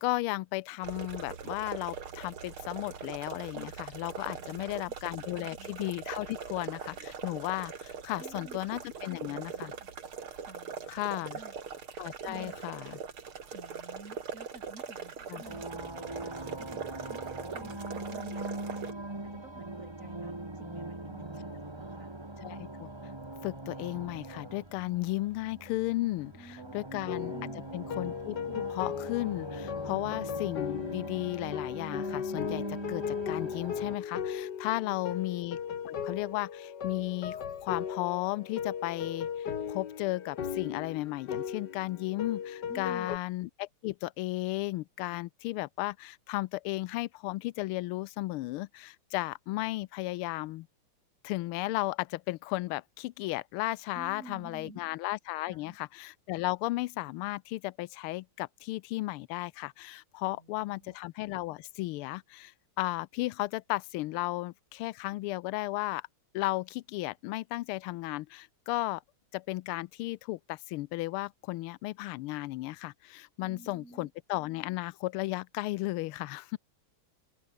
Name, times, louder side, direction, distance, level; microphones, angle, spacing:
voice 1, 0.0-9.7 10.9-11.4 12.0-13.0 15.3-15.4 22.4-22.9 23.4-27.3 27.7-35.6 35.8-50.7 51.2-66.1 66.3-69.0 69.3-76.6, left 18 dB, 90° left, 1.5 m, -35 dB
sound 1, 0.8-18.9, right 6 dB, 75° right, 3.2 m, -41 dB
voice 2, 4.3-4.9 5.4-5.7 6.9-7.1 8.2-9.9 10.5-11.5 12.2-12.6 13.5-18.9 19.2-22.1 26.3-27.8 34.8-35.2 42.7-43.1 53.9-54.9 55.5-55.8 60.2-61.0 73.4-74.1, right 3 dB, 35° right, 3.9 m, -52 dB
sound 2, 15.4-34.0, right 2 dB, 15° right, 1.9 m, -42 dB
sound 3, 27.1-43.2, left 8 dB, 55° left, 2.0 m, -37 dB
omnidirectional pair, 2.3 m